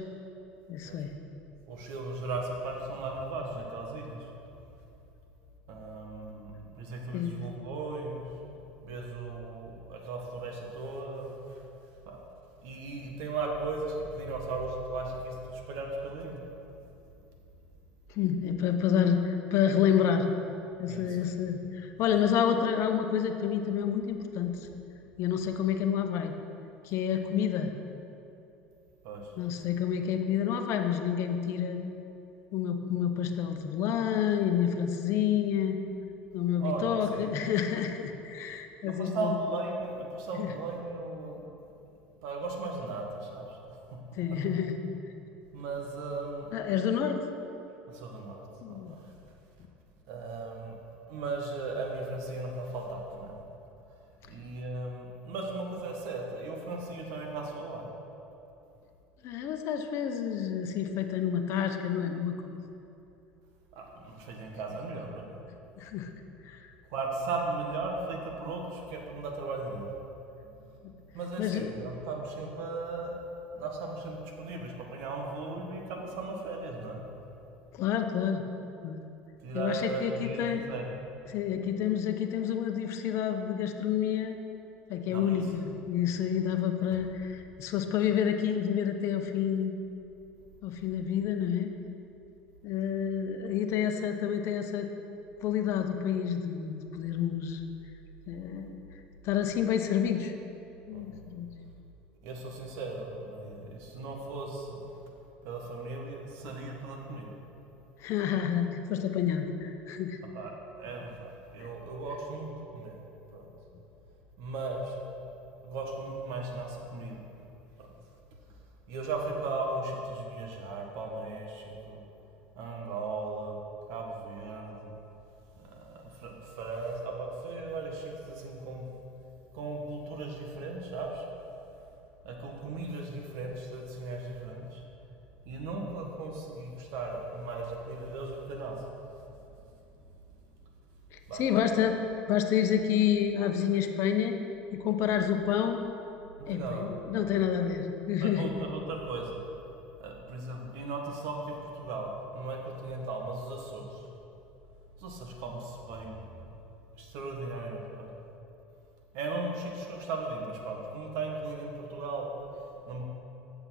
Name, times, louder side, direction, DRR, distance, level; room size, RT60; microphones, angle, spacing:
voice 1, 0.7-1.1 7.1-7.4 18.1-20.3 20.8-24.7 25.2-26.3 26.8-27.7 29.4-31.8 32.5-35.8 36.3-39.3 40.4-40.5 44.1-44.8 46.5-47.2 48.6-49.0 59.2-62.6 65.8-66.1 66.4-66.6 71.4-71.7 77.7-78.4 78.8-79.0 79.5-80.6 81.3-84.4 84.9-89.8 90.6-91.7 92.6-94.9 95.4-97.6 98.3-98.8 99.2-100.3 100.9-101.5 108.0-110.2 111.6-111.7 141.1-142.0 142.3-144.4 144.7-145.8 146.5-148.5, left 9 dB, 60° left, 5 dB, 0.8 m, -29 dB
voice 2, 1.7-4.3 5.7-8.3 8.8-11.6 12.1-12.2 12.6-16.4 20.8-21.3 29.0-29.3 36.6-37.3 38.8-41.4 42.2-44.0 44.3-44.4 45.5-46.5 47.9-48.4 48.7-49.1 50.1-50.8 51.1-53.4 54.3-57.9 63.7-65.4 66.9-69.9 70.5-73.2 73.5-77.0 79.4-81.0 85.1-85.4 100.9-101.2 102.2-104.8 105.4-107.4 110.3-113.0 113.3-113.5 114.4-115.0 115.6-117.2 117.8-117.9 118.9-122.0 122.6-123.6 123.9-125.0 125.6-128.9 129.5-131.3 132.2-134.8 135.5-138.9 141.3-141.5 146.4-147.0 148.2-149.4 150.0-154.1 155.0-156.2 157.0-158.1 159.1-163.0, right 3 dB, 70° right, 1 dB, 1.7 m, -37 dB
8.1 x 6.8 x 5.8 m, 2.9 s
supercardioid pair, 90°, 5 cm